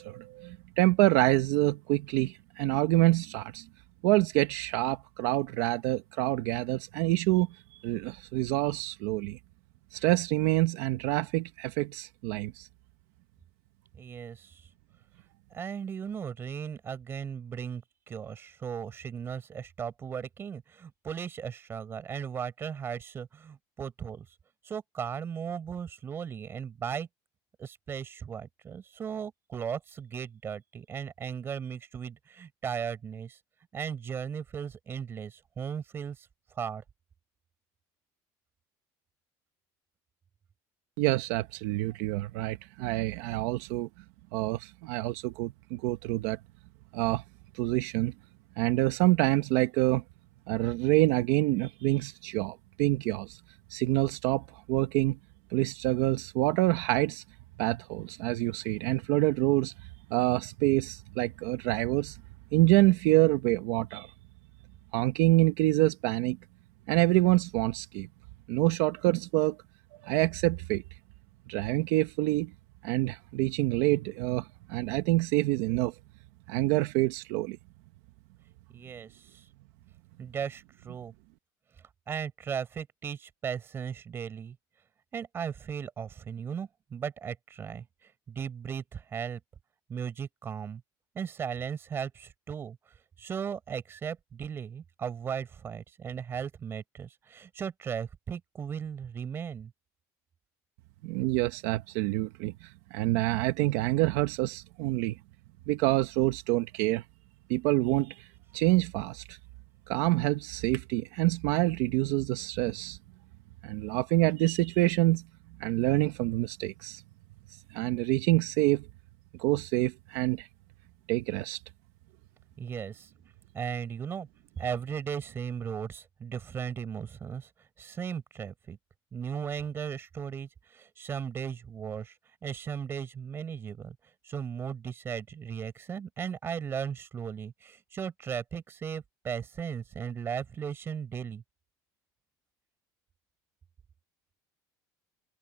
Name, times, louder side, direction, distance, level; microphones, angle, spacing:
voice 1, 0.0-3.6 4.0-7.6 7.8-9.4 9.9-12.7 41.0-43.9 44.3-46.4 46.9-47.2 47.5-48.1 48.6-50.0 50.5-53.4 53.7-55.2 55.5-57.2 57.6-59.7 60.1-62.2 62.5-64.1 64.9-66.4 66.9-68.1 68.5-69.6 70.0-70.8 71.5-72.5 72.8-75.9 76.5-77.6 101.0-105.2 105.7-107.0 107.5-108.3 108.5-109.4 109.9-113.0 113.6-115.3 115.6-117.0 117.7-118.8 119.4-120.5 121.1-121.6, right 19 dB, 85° right, 1.3 m, -27 dB
voice 2, 13.9-14.6 15.5-24.3 24.6-27.1 27.6-33.4 33.7-36.3 36.6-36.8 78.7-79.5 80.2-81.1 82.1-84.6 85.1-89.4 89.9-90.8 91.1-92.8 93.2-99.7 122.6-123.1 123.5-124.3 124.6-127.5 127.8-128.8 129.1-132.1 132.4-134.0 134.2-141.4, right 7 dB, 25° right, 6.6 m, -37 dB
cardioid pair, 155°, 9 cm